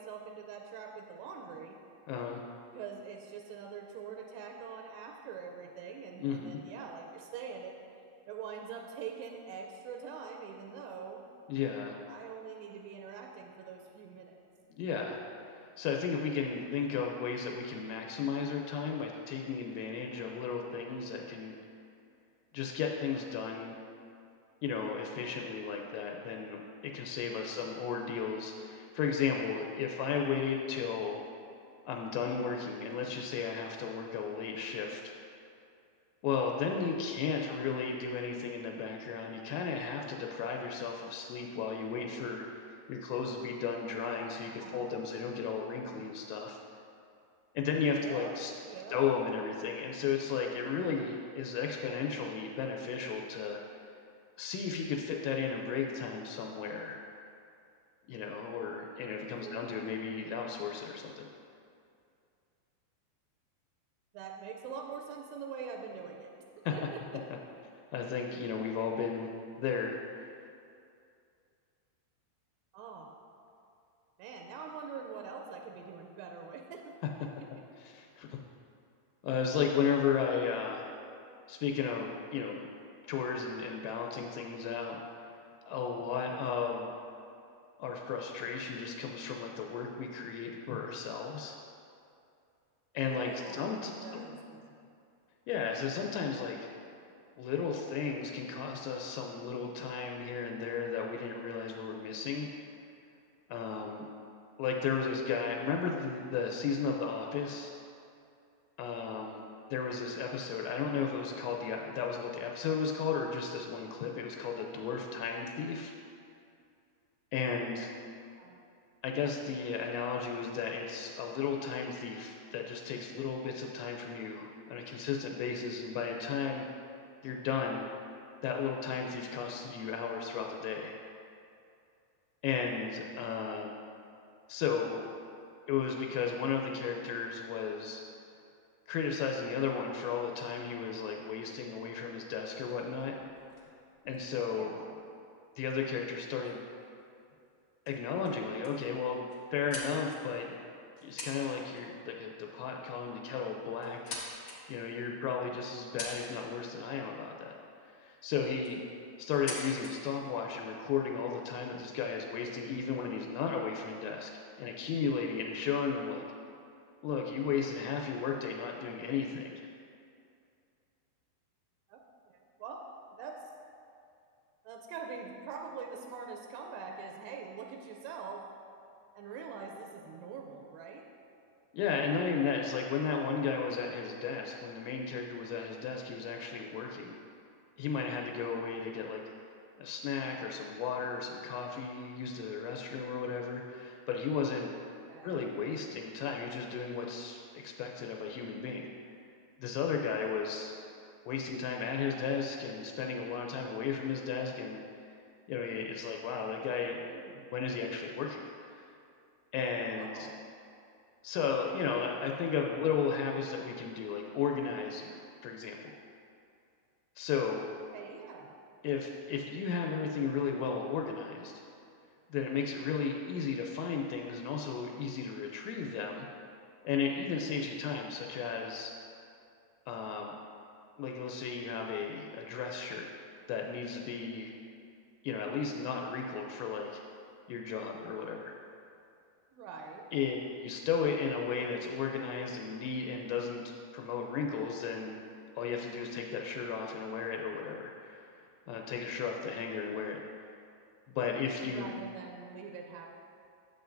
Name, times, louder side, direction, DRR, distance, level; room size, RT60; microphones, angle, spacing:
voice 1, 0.0-1.8 2.7-7.8 8.3-11.3 12.1-14.4 27.3-27.8 44.6-45.0 47.9-48.3 48.6-49.0 59.4-60.0 64.1-66.3 66.7-67.2 72.7-73.1 74.2-76.9 93.0-93.6 94.0-94.6 118.4-118.6 144.5-144.9 171.9-172.0 172.3-172.8 173.1-173.4 174.6-178.4 179.1-181.1 195.1-195.5 206.9-207.5 210.0-210.4 217.9-218.5 239.5-240.1 251.7-253.1, right 6 dB, 85° right, 2 dB, 2.5 m, -44 dB
voice 2, 2.1-2.4 6.2-6.6 11.5-12.0 14.7-15.2 15.5-21.6 22.5-23.7 24.6-31.2 31.9-35.1 36.2-42.6 42.9-46.6 47.6-48.5 48.9-53.6 54.4-57.0 58.1-61.3 66.7-66.8 67.9-69.3 69.6-70.3 77.8-78.4 79.2-80.8 81.5-82.7 83.1-85.0 85.7-86.9 87.8-91.6 92.9-94.2 95.5-96.7 97.4-102.5 103.5-104.1 104.6-107.7 108.8-109.4 109.7-115.9 117.3-117.9 119.0-126.7 127.2-127.8 128.4-130.9 132.4-133.8 134.5-135.1 135.7-138.0 138.9-143.2 144.1-144.7 145.6-146.6 147.9-150.6 151.0-157.5 157.9-158.8 159.2-164.3 164.6-166.2 167.0-169.6 181.7-187.2 187.8-189.2 189.8-194.7 195.2-198.9 199.6-200.7 201.3-204.8 205.5-207.0 207.5-208.9 209.5-210.1 211.2-215.9 217.2-217.6 218.8-221.5 222.3-226.3 226.8-228.9 229.9-230.4 231.0-233.1 233.5-234.5 235.2-237.0 237.5-238.5 240.1-240.4 240.6-245.2 245.6-248.3 248.7-250.2 251.1-251.9, left 6 dB, 90° left, 1 dB, 2.9 m, -34 dB
sound 1, 142.5-145.1 146.0-146.1 146.4-146.7 147.3-147.6 147.9-148.0 148.3-148.8 149.3-150.4 151.0-151.5 151.8-152.0 153.1-153.2 153.7-154.6 155.1-155.2 155.7-156.6 157.9-158.0 158.4-158.8 159.3-159.9, left 3 dB, 65° left, 1.5 m, -45 dB
11.5 x 8.0 x 2.6 m, 2.5 s
omnidirectional pair, 5.2 m